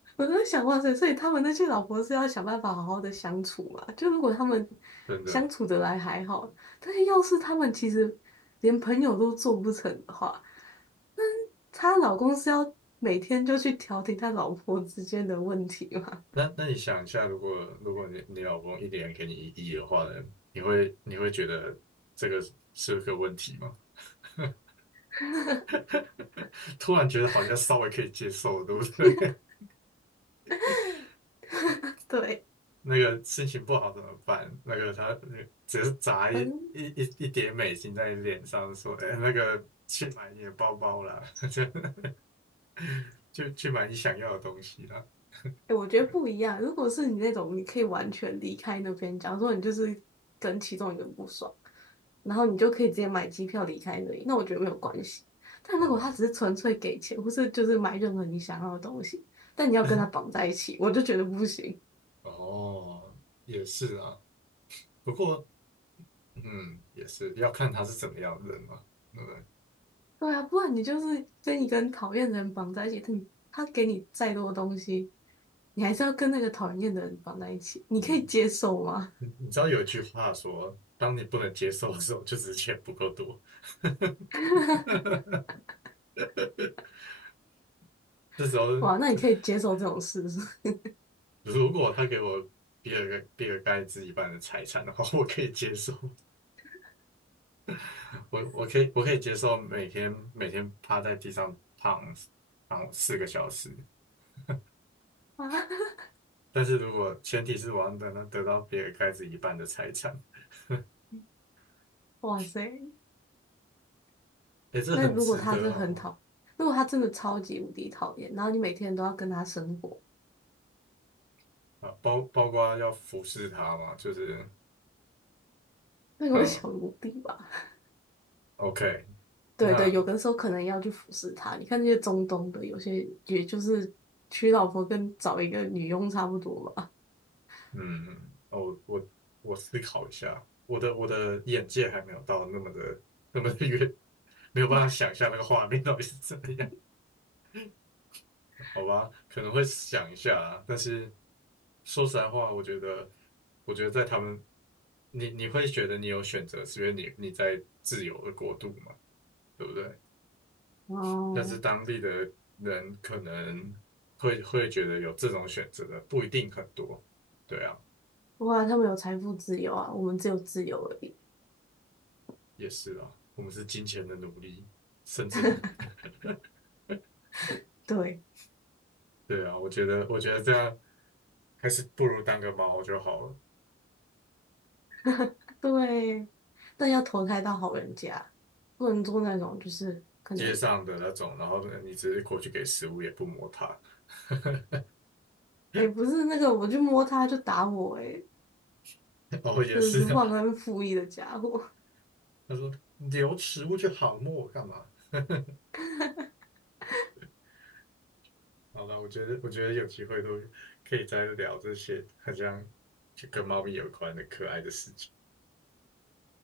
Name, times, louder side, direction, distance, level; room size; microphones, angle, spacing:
voice 1, 0.2-8.2 8.6-10.8 11.2-11.5 11.7-12.7 13.0-16.2 25.1-25.6 27.3-27.5 29.0-29.2 30.5-31.0 31.4-32.4 36.3-36.7 45.7-50.0 50.4-51.5 52.2-55.2 55.4-61.8 70.2-73.3 73.5-75.1 75.8-79.1 84.3-84.8 88.8-90.8 96.8-96.9 105.4-106.1 111.1-111.2 112.2-112.9 114.9-116.1 116.6-119.9 126.2-127.7 129.6-133.9 134.3-136.9 137.5-137.7 144.7-144.8 148.6-148.8 160.9-161.6 168.4-171.1 175.3-175.6 177.3-177.6 177.9-178.2 184.9-185.3 185.6-186.3 186.6-188.3 188.8-190.0 190.3-190.6 195.8-198.2 199.7-201.7 205.7-206.3 206.8-207.1, left 1 dB, 15° left, 0.7 m, -29 dB
voice 2, 5.1-5.4 16.3-21.7 22.2-22.5 22.7-24.5 25.7-29.3 30.7-31.0 31.5-31.6 32.8-36.5 36.7-41.9 42.8-45.0 45.3-45.4 55.8-56.0 59.8-60.1 62.2-63.1 63.5-64.2 64.7-65.4 66.3-68.8 69.1-69.4 78.0-78.1 79.2-84.1 84.9-85.4 86.2-87.3 88.4-88.9 91.4-92.4 92.8-96.1 97.7-101.5 101.8-102.2 102.7-103.8 104.5-104.6 105.5-105.6 106.5-110.8 114.7-116.0 121.8-124.5 126.3-126.6 128.6-129.0 129.6-130.0 137.7-139.0 139.4-140.4 140.7-143.0 143.3-143.9 144.4-146.6 147.5-147.7 148.1-148.2 148.7-151.1 151.9-153.0 153.7-154.4 155.1-157.6 157.8-158.7 159.6-159.9 161.0-162.3 162.6-163.8 164.2-167.0 167.5-167.8 172.6-173.1 173.4-174.6 175.1-175.4 176.2-176.4 176.9-177.0 177.4-177.5 179.3-180.7 181.6-183.3 190.4-194.8 195.7-195.9 198.8-198.9 199.3-200.2 202.5-204.8 205.1-205.4 207.6-207.8 208.7-212.7 213.2-215.0, equal, 55° right, 1.4 m, -31 dB
2.8 x 2.7 x 2.2 m
head